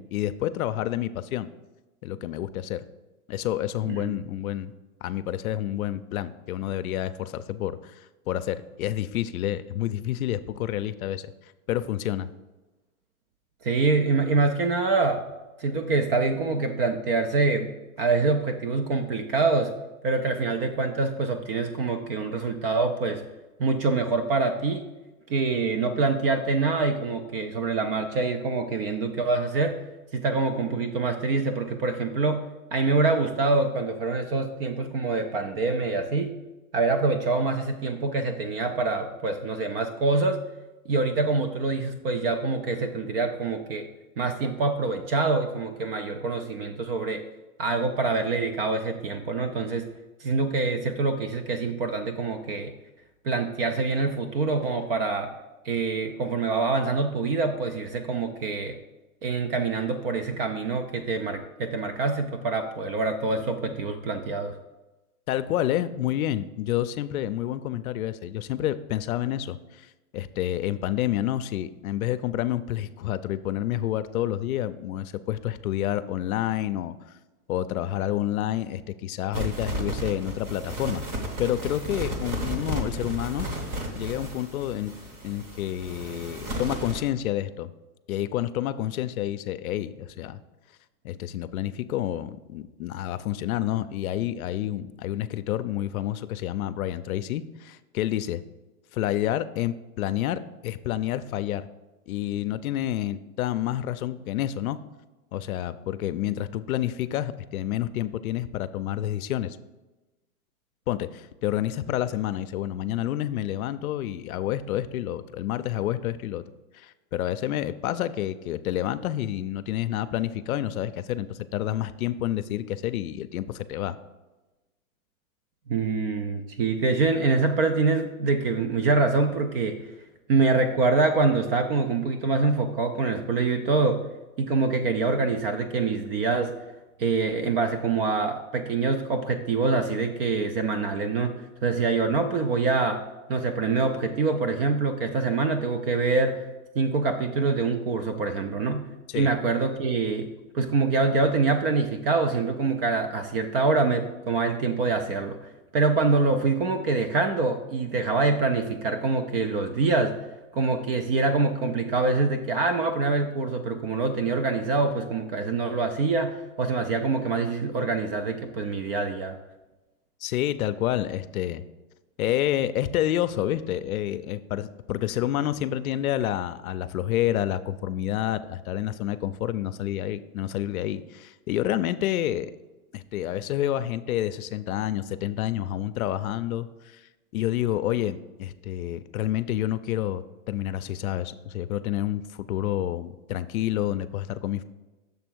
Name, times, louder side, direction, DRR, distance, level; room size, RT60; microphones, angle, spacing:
voice 1, 0.0-1.5 2.0-2.8 3.3-4.7 5.0-8.0 8.3-11.3 11.7-12.3 65.3-69.9 70.1-77.0 77.5-81.0 81.4-83.5 84.0-84.9 85.2-87.7 88.1-90.4 91.0-98.4 98.9-101.7 102.1-104.8 105.3-109.6 110.9-116.4 116.7-124.0 149.1-149.3 170.2-171.6 172.2-182.5 182.9-187.0 187.3-194.6, left 12 dB, 75° left, 12 dB, 0.5 m, -29 dB
voice 2, 3.9-4.2 13.6-15.2 15.6-17.7 18.0-19.7 20.0-23.2 23.6-24.9 25.3-29.8 30.1-32.4 32.7-36.3 36.7-40.4 40.9-43.9 44.2-47.2 47.6-49.9 50.2-52.7 53.2-55.3 55.6-58.8 59.2-64.5 125.7-129.8 130.3-134.0 134.4-136.5 137.0-143.0 143.3-146.5 146.8-148.8 149.1-150.3 150.5-155.4 155.7-160.2 160.5-169.4, right 3 dB, 45° right, 7 dB, 0.5 m, -25 dB
sound 1, 79.3-87.0, right 1 dB, 25° right, 0.9 m, -33 dB
6.9 x 3.4 x 6.1 m, 1.1 s
hypercardioid pair, 145°, 43 cm